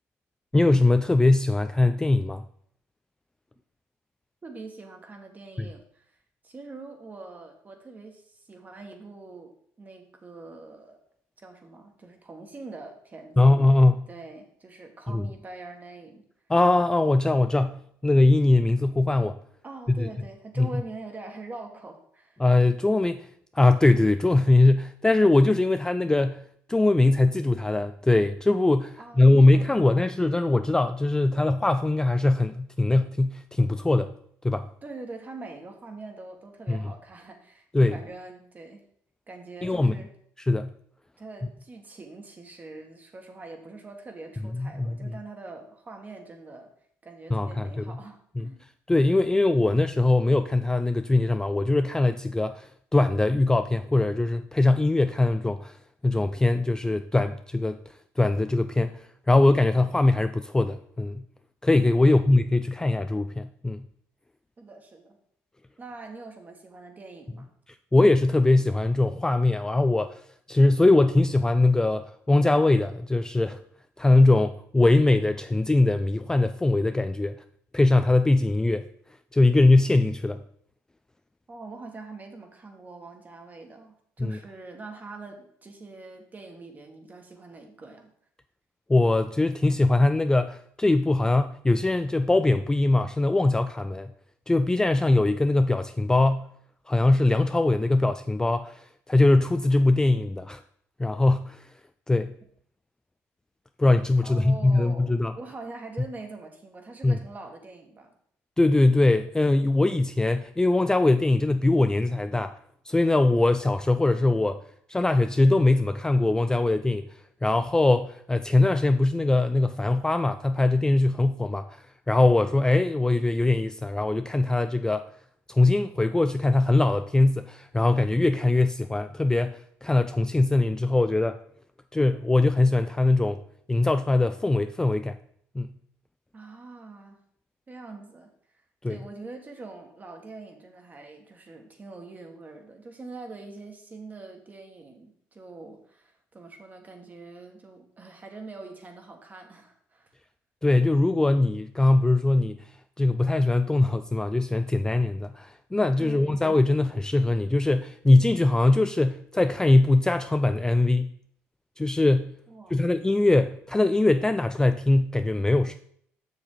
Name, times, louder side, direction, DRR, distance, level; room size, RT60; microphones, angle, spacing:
voice 1, 0.5-2.5 5.6-5.7 13.4-14.1 15.1-15.3 16.5-19.4 19.9-20.1 20.6-20.8 22.4-23.3 23.5-26.4 26.7-34.1 34.4-34.7 36.7-36.8 37.7-38.0 39.6-40.0 40.5-40.7 44.5-45.1 47.3-47.8 48.4-48.5 48.9-55.8 56.0-61.2 61.6-63.9 67.9-70.2 70.5-73.6 74.0-77.4 77.7-78.9 79.3-80.4 84.2-84.4 88.9-94.1 94.5-96.5 96.9-100.6 101.0-101.7 102.1-102.4 103.8-105.3 107.0-107.2 108.6-112.5 112.9-114.6 114.9-117.1 117.4-125.1 125.5-131.4 131.9-133.4 133.7-135.2 135.6-135.7 138.8-139.0 150.6-152.6 153.0-161.1 161.8-162.4 162.7-165.8, left 2 dB, 10° left, 9 dB, 0.4 m, -22 dB
voice 2, 4.4-6.2 6.4-11.0 11.4-13.5 14.1-16.2 19.6-22.4 29.0-29.9 34.8-38.8 39.3-40.1 41.2-46.7 47.0-48.6 62.0-62.3 64.6-65.2 65.8-67.5 81.5-88.1 104.2-108.2 136.3-137.2 137.7-138.3 138.8-150.1 156.0-156.4 162.5-162.8, right 3 dB, 30° right, 4 dB, 1.6 m, -43 dB
7.1 x 6.5 x 3.8 m, 0.64 s
supercardioid pair, 80°, 6 cm